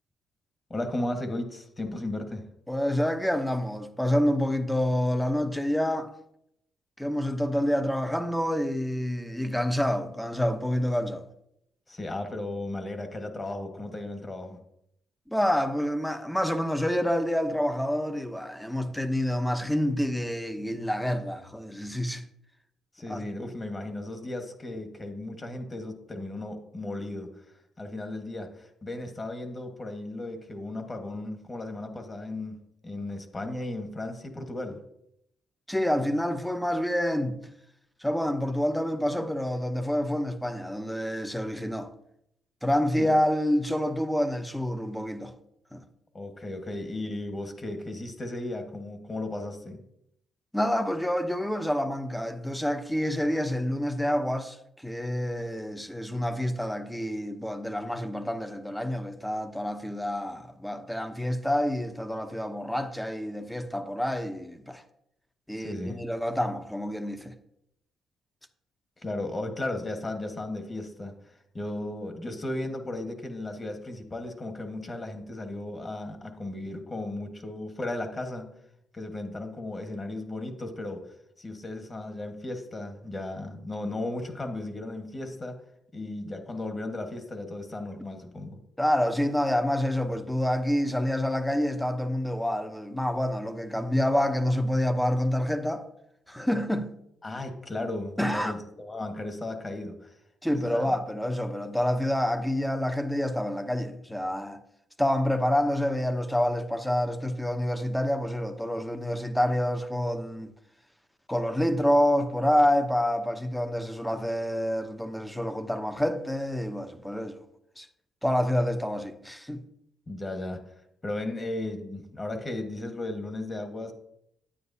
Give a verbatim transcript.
Hola, ¿cómo vas, Egoitz? Tiempo sin verte. Pues aquí andamos, pasando un poquito la noche ya, que hemos estado todo el día trabajando y, y cansado, cansado, un poquito cansado. Sí, ah, pero me alegra que haya trabajo. ¿Cómo te ha ido en el trabajo? Va, pues ma- más o menos hoy era el Día del Trabajador y va, hemos tenido más gente que, que en la guerra, joder, sí, sí. Sí, sí, uf, me imagino esos días que, que hay mucha gente, eso termina uno molido al final del día. Ven, estaba viendo por ahí lo de que hubo un apagón como la semana pasada en, en España y en Francia y Portugal. Sí, al final fue más bien, o sea, bueno, en Portugal también pasó, pero donde fue fue en España, donde se originó. Francia Sí. el- solo tuvo en el sur un poquito. Ok, ok. ¿Y vos qué, qué hiciste ese día? ¿Cómo, cómo lo pasaste? Nada, pues yo, yo vivo en Salamanca, entonces aquí ese día es el lunes de Aguas, que es, es una fiesta de aquí, bueno, de las más importantes de todo el año, que está toda la ciudad, va, te dan fiesta y está toda la ciudad borracha y de fiesta por ahí, y, bah, Sí, y- y ni sí. lo notamos, como quien dice. Claro, oh, claro, ya estaban, ya estaban de fiesta. Yo, yo estuve viendo por ahí de que en las ciudades principales como que mucha de la gente salió a, a convivir como mucho fuera de la casa, que se presentaron como escenarios bonitos, pero si ustedes estaban ya en fiesta, ya no, no hubo mucho cambio, siguieron en fiesta y ya cuando volvieron de la fiesta ya todo estaba normal, supongo. Claro, sí, no, y además eso, pues tú aquí salías a la calle y estaba todo el mundo igual, pues, más bueno, lo que cambiaba que no se podía pagar con tarjeta. Ay, claro, claro, el sistema bancario estaba caído. Sí, pero Esa, va, pero eso, pero toda la ciudad, aquí ya la gente ya estaba en la calle, o sea, estaban preparándose, veían los chavales pasar, esto es ciudad universitaria, pues eso, todos los universitarios con, con los litros por ahí, para el sitio donde se suele hacer, donde se suele juntar más gente, y pues, pues eso, pues, toda la ciudad estaba así. ya, ya. Pero ven, eh, ahora que dices lo del lunes de aguas.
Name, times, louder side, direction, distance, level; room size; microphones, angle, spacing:
voice 1, 0.7-2.4 11.9-14.6 22.9-27.3 27.8-32.6 32.8-34.8 43.0-43.1 46.1-49.8 65.6-66.0 69.0-78.5 78.9-85.6 85.9-88.6 97.2-100.1 100.6-101.0 120.1-120.6 121.0-123.9, left 2 dB, 25° left, 1.4 m, -35 dB
voice 2, 2.7-6.1 7.0-11.2 15.3-22.2 23.1-23.2 35.7-37.4 38.0-41.9 42.6-45.3 45.7-45.8 50.5-64.8 65.5-67.3 88.8-95.9 96.3-97.0 98.2-98.5 100.4-104.6 105.0-110.5 111.3-117.4 117.8-117.9 118.2-119.6, left 1 dB, 5° left, 0.8 m, -27 dB
9.7 x 9.0 x 2.7 m
cardioid pair, 90°, 0 cm